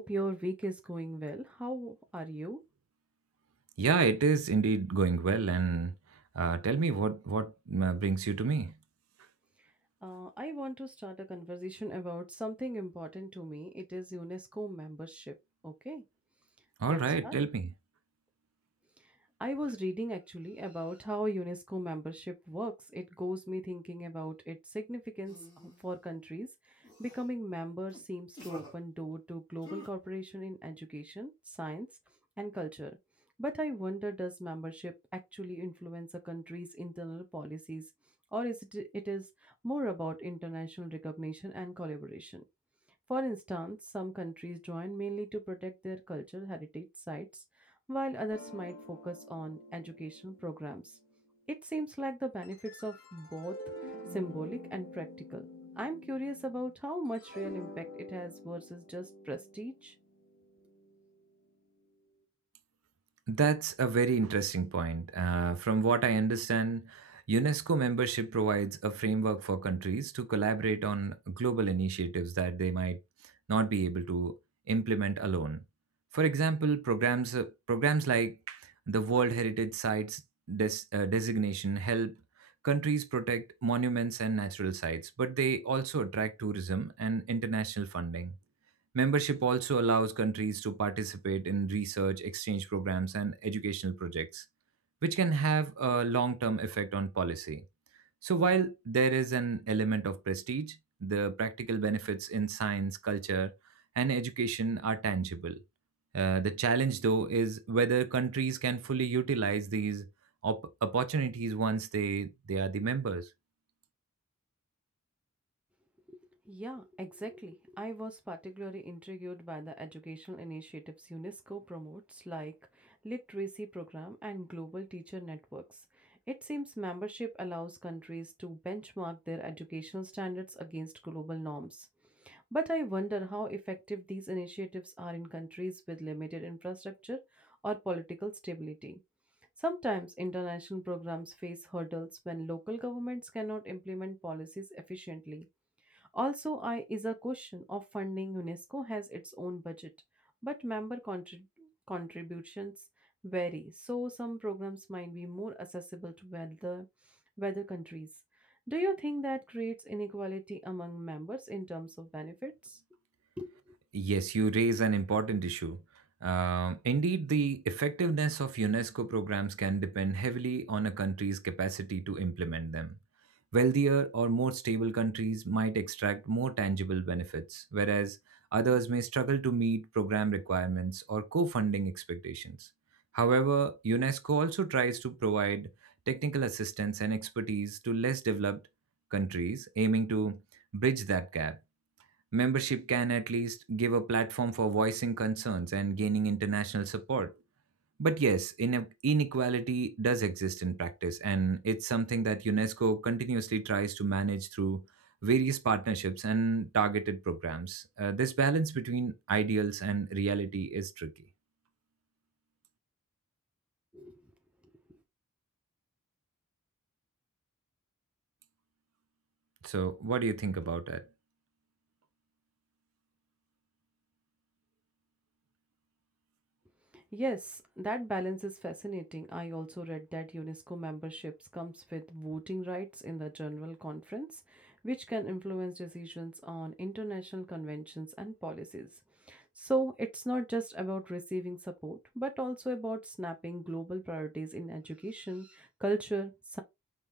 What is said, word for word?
Your week is going well. How are you? Yeah, it is indeed going well. And uh, tell me what what uh, brings you to me. Uh, I want to start a conversation about something important to me. It is UNESCO membership. Okay, All let's right, start. tell me. I was reading actually about how UNESCO membership works. It goes me thinking about its significance for countries. Becoming members seems to open door to global cooperation in education, science, and culture. But I wonder, does membership actually influence a country's internal policies, or is it it is more about international recognition and collaboration? For instance, some countries join mainly to protect their cultural heritage sites, while others might focus on educational programs. It seems like the benefits of both symbolic and practical. I'm curious about how much real impact it has versus just prestige. That's a very interesting point. Uh, from what I understand, UNESCO membership provides a framework for countries to collaborate on global initiatives that they might not be able to implement alone. For example, programs uh, programs like the World Heritage Sites des- uh, designation help countries protect monuments and natural sites, but they also attract tourism and international funding. Membership also allows countries to participate in research, exchange programs, and educational projects, which can have a long term effect on policy. So, while there is an element of prestige, the practical benefits in science, culture, and education are tangible. Uh, the challenge, though, is whether countries can fully utilize these op- opportunities once they, they are the members. Yeah, exactly. I was particularly intrigued by the educational initiatives UNESCO promotes, like literacy program and global teacher networks. It seems membership allows countries to benchmark their educational standards against global norms. But I wonder how effective these initiatives are in countries with limited infrastructure or political stability. Sometimes international programs face hurdles when local governments cannot implement policies efficiently. Also, I is a question of funding. UNESCO has its own budget, but member contrib- contributions vary. So some programs might be more accessible to weather, weather countries. Do you think that creates inequality among members in terms of benefits? Yes, you raise an important issue. Um, indeed, the effectiveness of UNESCO programs can depend heavily on a country's capacity to implement them. Wealthier or more stable countries might extract more tangible benefits, whereas others may struggle to meet program requirements or co funding expectations. However, UNESCO also tries to provide technical assistance and expertise to less developed countries, aiming to bridge that gap. Membership can at least give a platform for voicing concerns and gaining international support. But yes, ine- inequality does exist in practice, and it's something that UNESCO continuously tries to manage through various partnerships and targeted programs. Uh, this balance between ideals and reality is tricky. So, what do you think about it? Yes, that balance is fascinating. I also read that UNESCO memberships comes with voting rights in the General Conference, which can influence decisions on international conventions and policies. So, it's not just about receiving support, but also about snapping global priorities in education, culture,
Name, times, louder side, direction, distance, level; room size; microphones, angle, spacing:
voice 1, 0.0-2.6 10.0-15.4 15.6-16.0 16.9-17.3 19.4-25.4 25.6-26.5 27.0-31.9 32.4-32.9 33.4-34.9 35.3-37.8 38.3-42.4 43.1-47.4 47.9-51.0 51.6-53.6 54.1-55.4 55.8-59.9 116.1-116.2 116.5-125.8 126.3-131.9 132.2-138.9 139.6-145.5 146.1-149.9 150.4-152.7 153.2-156.9 157.4-158.1 158.7-162.8 163.4-163.7 213.9-214.2 226.9-238.9 239.3-246.6, right 1 dB, 5° right, 0.5 m, -38 dB
voice 2, 3.8-5.9 6.3-8.7 16.8-17.7 63.3-73.0 73.5-74.3 74.7-75.6 76.1-78.6 78.9-80.2 80.5-82.1 82.6-88.3 88.9-94.4 95.0-97.6 98.2-100.8 101.0-103.5 104.0-105.6 106.1-110.0 110.4-113.3 163.9-165.8 166.2-172.9 173.5-178.2 178.5-182.6 183.1-185.7 186.1-188.6 189.1-190.4 190.7-191.6 192.3-197.3 198.0-204.8 205.2-211.1 219.6-221.0, right 5 dB, 70° right, 0.5 m, -30 dB
sound 1, 25.2-25.9 26.8-27.2 27.9-28.0 28.3-28.7 29.6-29.9, left 2 dB, 20° left, 2.7 m, -47 dB
sound 2, 48.3-51.5 52.4-56.7 57.0-61.2, left 1 dB, 40° left, 1.7 m, -48 dB
4.7 x 3.7 x 2.6 m
head